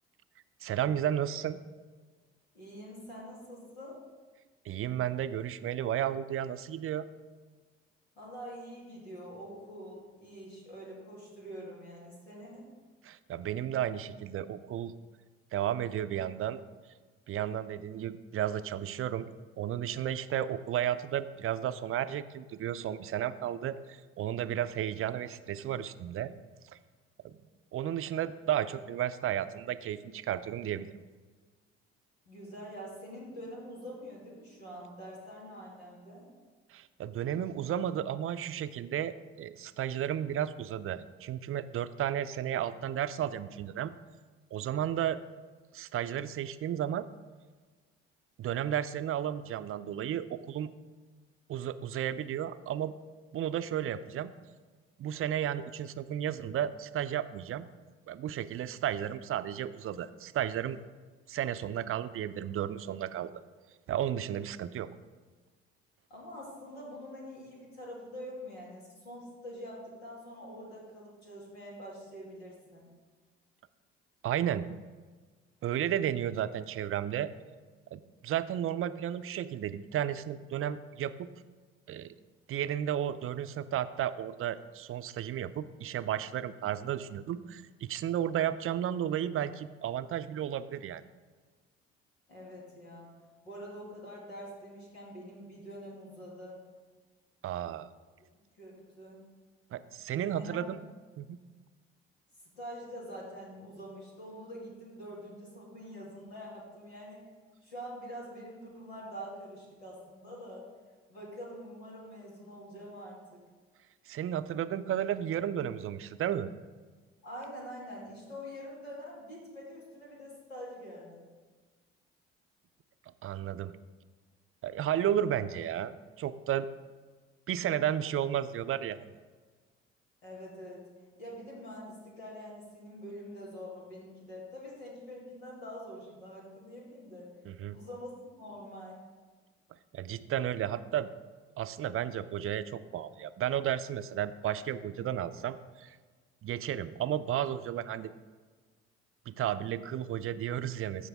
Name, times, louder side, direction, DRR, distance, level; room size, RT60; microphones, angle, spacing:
voice 1, 0.6-1.6 4.6-7.1 13.0-14.9 15.5-16.6 17.3-19.3 19.6-26.3 26.7-26.8 27.2-27.3 27.7-30.9 36.7-43.9 44.5-45.2 45.7-47.1 48.4-50.7 51.5-52.9 53.3-54.3 55.0-57.7 58.1-60.8 61.3-63.3 63.9-64.9 74.2-74.7 75.6-77.3 77.9-81.3 81.9-82.1 82.5-91.0 97.4-97.9 99.7-100.8 101.2-101.4 114.1-116.5 123.2-123.7 124.6-126.7 127.5-129.2 137.5-137.8 139.9-141.1 141.6-146.0 146.4-148.1 149.3-151.1, right 10 dB, 45° right, 13 dB, 0.5 m, -33 dB
voice 2, 2.5-4.0 8.2-12.7 32.3-36.3 66.1-72.8 92.3-93.2 93.4-96.6 98.6-99.2 100.3-100.6 102.6-107.3 107.6-110.7 111.1-113.4 117.2-121.3 130.2-130.9 131.2-137.3 137.7-139.0, equal, 90° left, -5 dB, 2.4 m, -45 dB
14.5 x 5.1 x 3.5 m, 1.4 s
hypercardioid pair, 55°, 32 cm